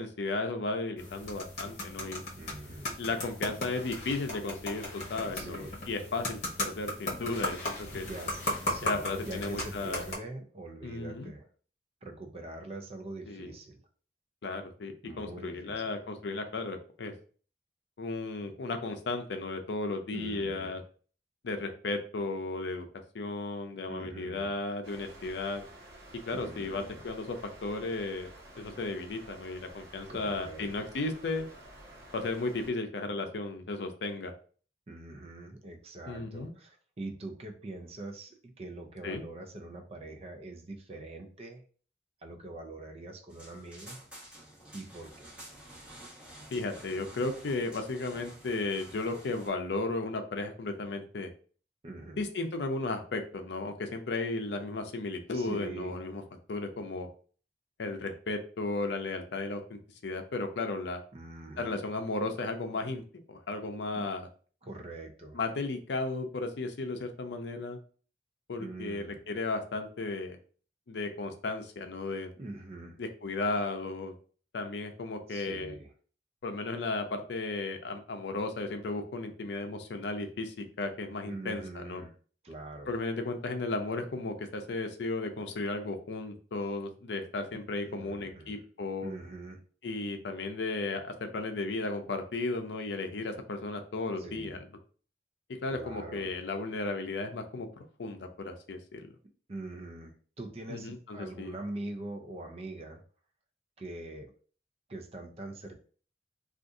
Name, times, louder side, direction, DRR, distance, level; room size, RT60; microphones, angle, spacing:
voice 1, 0.0-2.2 3.0-8.1 8.8-10.0 10.8-11.3 13.3-13.5 14.4-17.1 18.0-20.8 21.4-22.9 23.1-25.6 26.3-28.3 28.6-31.5 32.1-34.3 36.1-36.5 39.0-39.2 46.5-51.3 52.2-56.2 56.5-57.1 57.8-61.0 61.6-63.0 63.3-64.3 65.3-67.8 68.5-70.4 70.9-72.3 73.0-74.1 74.5-75.8 76.4-82.0 82.9-89.1 89.8-94.6 95.6-99.1 100.7-101.5, left 3 dB, 80° left, 6 dB, 0.5 m, -35 dB
sound 1, 1.0-10.2, left 1 dB, 45° left, 1.0 m, -37 dB
voice 2, 2.4-3.0 5.3-5.8 7.9-11.5 12.0-13.8 15.0-16.0 20.1-20.8 23.9-24.5 26.3-27.0 30.1-30.7 34.9-41.6 42.2-44.0 44.7-45.3 51.8-52.2 55.3-56.0 61.1-61.8 63.9-64.0 64.6-65.4 68.6-69.2 72.4-73.0 75.3-75.9 81.3-82.1 82.4-82.9 87.8-88.6 89.0-89.6 94.2-94.6 95.7-96.3 99.5-103.0 103.8-104.3 104.9-105.7, right 2 dB, 35° right, 4 dB, 0.5 m, -43 dB
sound 2, 24.8-32.7, right 1 dB, 60° right, 1.0 m, -51 dB
sound 3, 43.3-49.5, right 1 dB, 5° right, 1.0 m, -50 dB
2.6 x 2.5 x 3.6 m, 0.41 s
head